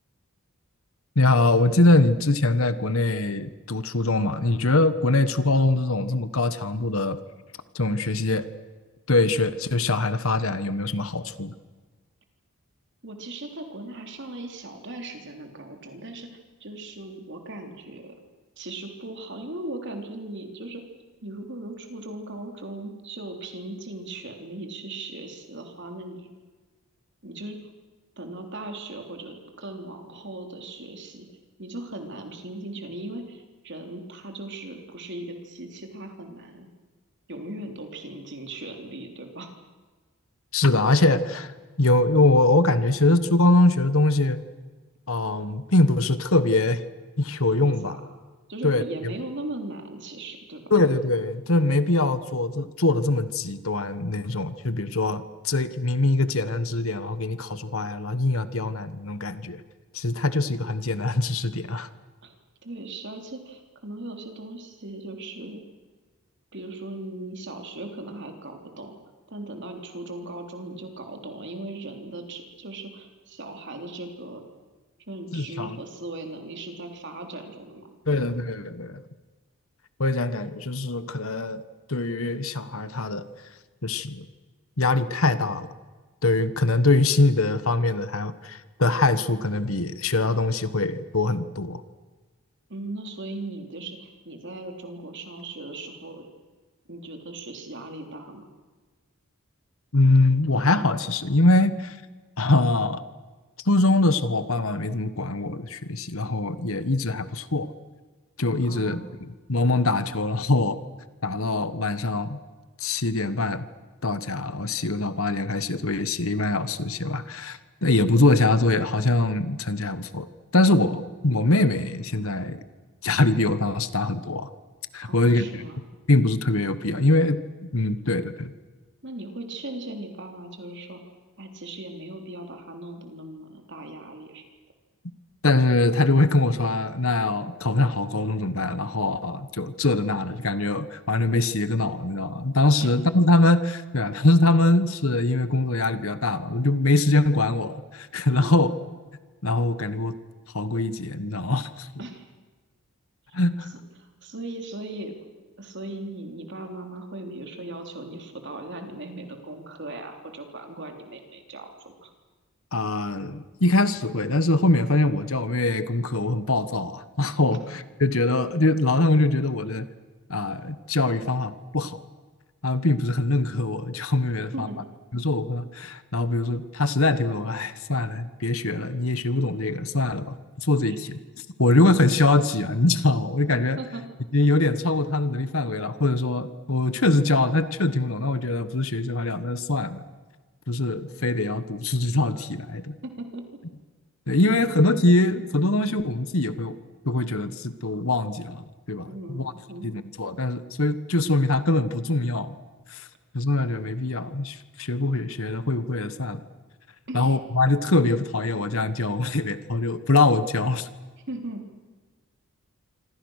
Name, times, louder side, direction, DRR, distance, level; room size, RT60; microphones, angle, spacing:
voice 1, 1.1-7.2 7.7-8.5 9.1-11.5 40.5-41.5 41.8-44.4 45.1-46.8 47.2-47.9 48.6-49.1 50.7-59.6 59.9-61.9 75.3-75.8 78.1-79.0 80.0-81.6 81.9-83.3 83.8-84.2 84.8-85.7 86.2-91.8 99.9-102.0 102.4-103.0 103.6-107.7 108.4-110.8 111.2-112.4 112.8-113.6 114.0-120.3 120.5-122.6 123.0-124.5 124.9-125.6 126.1-127.4 127.7-128.5 135.4-148.7 149.4-150.1 150.5-151.9 153.3-153.7 162.7-167.6 168.0-169.9 170.3-172.0 172.6-174.7 175.1-181.2 181.6-183.8 184.3-190.0 190.7-193.0 194.3-196.8 197.0-199.5 199.8-202.5 202.9-203.1 203.3-206.4 207.1-210.9, left 2 dB, 70° left, 13 dB, 1.3 m, -23 dB
voice 2, 13.0-18.1 18.6-20.8 21.2-26.3 27.2-27.7 28.2-31.3 31.6-36.7 37.3-39.5 47.6-48.0 48.5-50.8 62.2-62.4 62.6-65.6 66.5-69.0 69.3-74.4 75.1-77.9 92.7-96.3 96.9-98.5 108.7-109.1 125.0-125.8 129.0-131.0 131.4-134.4 142.8-142.9 148.3-148.6 152.0-152.3 154.0-155.2 155.6-162.1 174.5-174.8 180.9-181.0 183.8-184.0 193.0-193.5 199.1-200.0 207.1-207.4 211.3-211.6, right 2 dB, 55° right, 4 dB, 3.6 m, -38 dB
26.0 x 26.0 x 6.5 m, 1.3 s
head